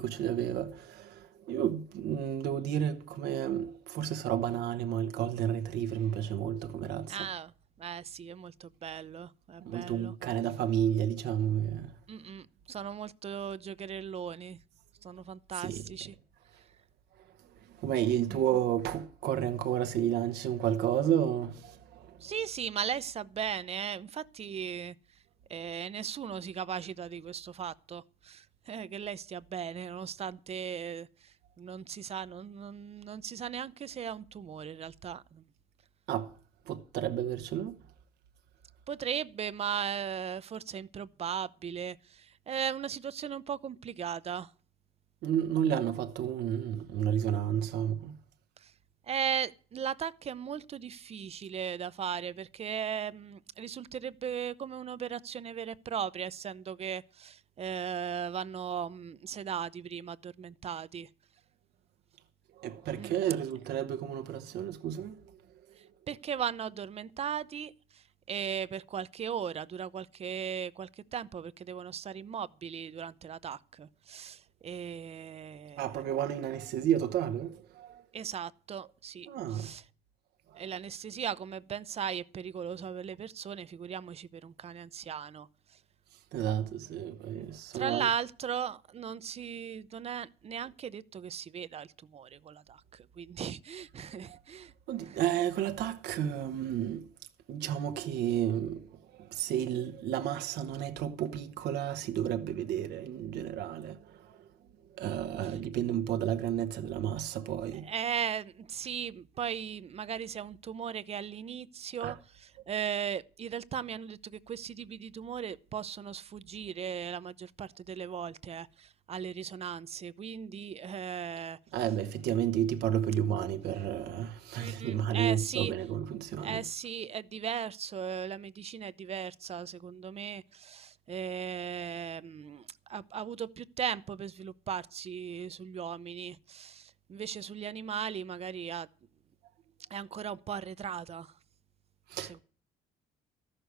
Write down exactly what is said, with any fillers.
ce li aveva. Io mh, devo dire come, forse sarò banale, ma il Golden Retriever mi piace molto come razza. Ah, eh sì, è molto bello, è È molto un bello. cane da famiglia, diciamo. che- Mm-mm, sono molto giocherelloni, sono Sì. fantastici. Come il tuo co- corre ancora se gli lanci un qualcosa? o- Sì, sì, ma lei sta bene, eh. Infatti eh, nessuno si capacita di questo fatto, eh, che lei stia bene, nonostante non si sa, non, non- non si sa neanche se ha un tumore in realtà. Ah, potrebbe avercelo? Potrebbe, ma eh, forse è improbabile. È una situazione un po' complicata. N- Non le hanno fatto un- una risonanza? Eh, l'attacco è molto difficile da fare perché mm, risulterebbe come un'operazione vera e propria, essendo che eh, vanno mm, sedati prima, addormentati. E Mm. perché risulterebbe come un'operazione, scusami? Perché vanno addormentati e per qualche ora, dura qualche, qualche tempo perché devono stare immobili durante l'attacco. Ah, E... proprio vanno in anestesia totale? Esatto, sì. Ah, E l'anestesia, come ben sai, è pericolosa per le persone, figuriamoci per un cane anziano. esatto, sì, poi Tra sono anche... l'altro, non si, non è neanche detto che si veda il tumore con la T A C, quindi Oddio, eh, con l'attack, ehm, diciamo che se il- la massa non è troppo piccola si dovrebbe vedere in generale. Eh, dipende un po' dalla grandezza della massa poi. Eh, sì, poi magari se è un tumore che all'inizio, eh, in realtà mi hanno detto che questi tipi di tumore possono sfuggire la maggior parte delle volte eh, alle risonanze, quindi eh, Eh, beh, effettivamente io ti parlo per gli umani, per, eh, per gli mm, mm, animali eh non so sì, bene come eh funzioni. sì, è diverso, eh, la medicina è diversa, secondo me ehm, ha, ha avuto più tempo per svilupparsi sugli uomini, invece sugli animali magari ha- è ancora un po' arretrata. Se-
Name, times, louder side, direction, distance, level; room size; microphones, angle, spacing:
voice 1, 0.0-7.3 9.6-12.0 15.5-15.9 17.4-22.2 36.1-36.3 36.7-37.8 45.2-48.2 62.6-65.4 65.8-65.9 75.8-78.0 79.3-79.7 80.5-80.7 86.1-88.1 94.9-97.1 97.5-104.5 104.9-107.9 112.0-112.2 121.7-126.6 142.1-142.4, right 10 dB, 75° right, 1.0 m, -32 dB
voice 2, 7.1-7.5 7.8-10.1 12.1-14.6 15.0-16.1 18.3-18.4 22.2-25.0 25.5-35.4 38.9-44.5 48.6-48.7 49.0-61.1 63.0-63.2 65.8-76.0 78.1-79.8 80.6-85.8 87.3-94.7 95.0-95.2 107.8-121.6 124.5-125.7 126.4-138.9 139.9-141.3, right 8 dB, 35° right, 0.6 m, -38 dB
14.0 x 6.6 x 9.4 m
cardioid pair, 110°, 17 cm